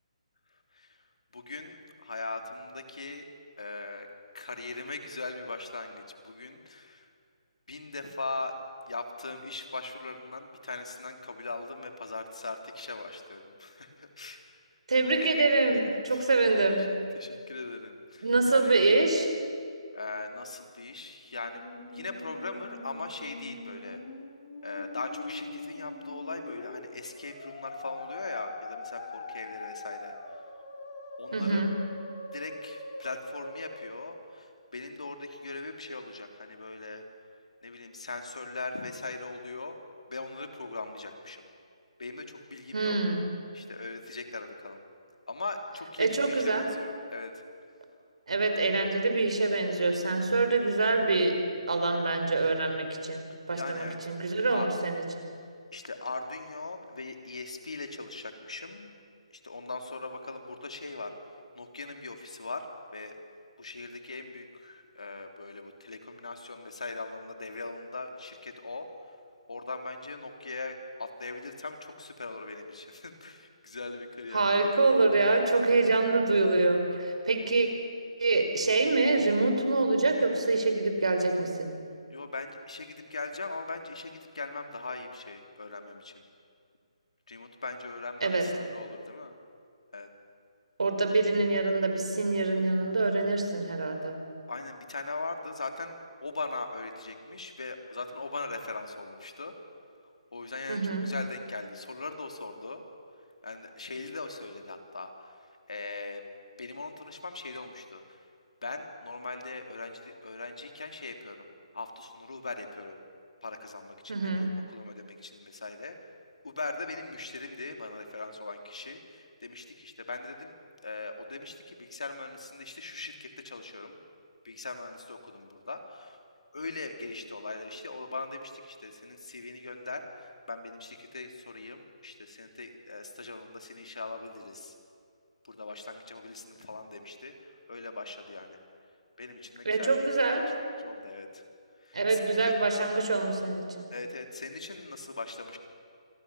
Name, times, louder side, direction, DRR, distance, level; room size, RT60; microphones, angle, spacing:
voice 1, 1.3-3.2 3.6-4.1 4.3-7.1 7.7-8.5 8.9-14.4 15.9-16.3 17.1-18.7 19.9-21.6 21.9-24.0 24.6-30.5 31.2-31.7 32.3-37.0 37.6-39.8 40.1-41.5 42.0-43.0 43.5-44.8 45.3-47.4 53.5-54.1 54.5-54.7 55.7-58.9 59.3-63.2 63.6-69.2 69.5-74.6 74.9-75.4 82.1-86.2 87.3-89.4 89.9-90.1 94.5-99.5 100.3-102.8 103.4-106.2 106.6-108.2 108.6-113.0 113.4-114.5 114.7-115.9 116.4-120.6 120.8-124.0 124.4-126.2 126.5-134.8 135.4-138.6 139.2-140.0 140.2-140.5 140.8-141.4 141.8-142.2 143.9-145.6, left 3 dB, 90° left, 4 dB, 3.5 m, -40 dB
voice 2, 14.9-17.0 18.2-19.3 31.3-31.8 42.7-43.2 46.0-46.7 48.3-51.4 51.7-53.2 53.5-55.2 74.3-77.7 78.2-81.7 88.2-88.5 90.8-94.2 100.7-101.1 114.1-114.5 139.6-140.4 141.9-143.9, right 3 dB, 80° right, 5 dB, 5.0 m, -25 dB
Musical instrument, 21.3-34.3, left 2 dB, 30° left, 3.5 m, -43 dB
27.0 x 22.0 x 7.2 m, 2.3 s
hypercardioid pair, 170°, 3 cm